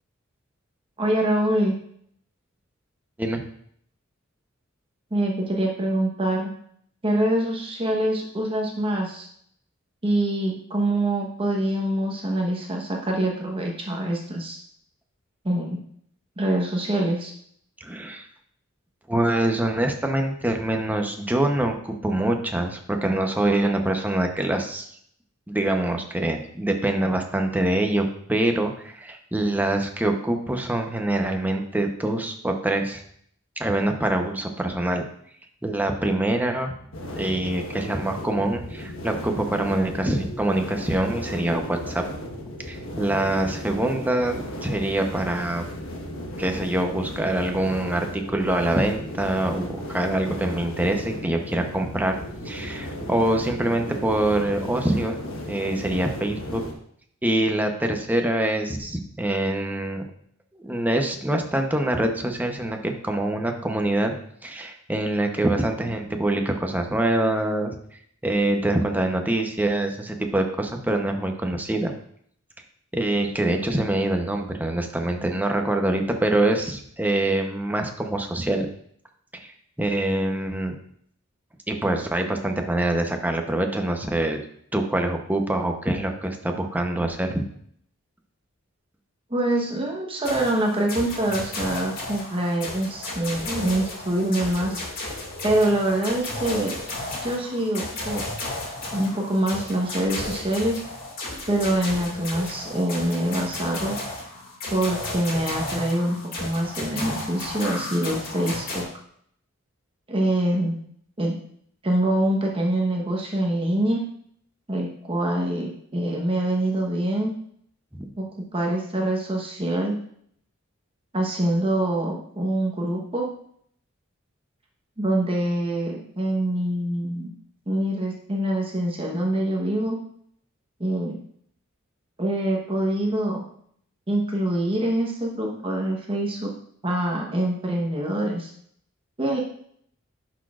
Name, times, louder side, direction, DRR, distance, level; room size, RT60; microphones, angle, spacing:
voice 1, 1.0-1.7 5.1-6.5 7.0-9.3 10.0-14.6 15.4-15.8 16.4-17.3 89.3-94.8 95.4-96.7 97.2-98.3 98.9-100.8 101.5-104.0 104.7-108.8 110.1-110.8 111.2-111.4 111.8-114.0 114.7-117.3 118.2-118.3 118.5-120.0 121.1-123.3 125.0-127.3 127.7-130.0 130.8-131.1 132.2-133.4 134.1-136.5 136.8-138.5 139.2-139.4, right 1 dB, 25° right, 0 dB, 1.1 m, -25 dB
voice 2, 17.8-18.2 19.1-24.9 25.5-33.0 33.6-35.0 35.6-36.7 37.1-42.0 42.6-45.7 46.4-52.2 52.4-55.2 55.5-56.6 57.2-60.1 60.5-64.2 64.4-67.7 68.2-71.9 72.9-78.7 79.8-80.7 81.7-84.4 84.7-87.4 117.9-118.0, right 1 dB, 10° right, 4 dB, 0.8 m, -25 dB
sound 1, 36.9-56.7, left 1 dB, 70° left, 1.3 m, -35 dB
sound 2, 90.2-108.8, left 2 dB, 45° left, 2.2 m, -34 dB
11.0 x 6.1 x 2.4 m, 0.65 s
head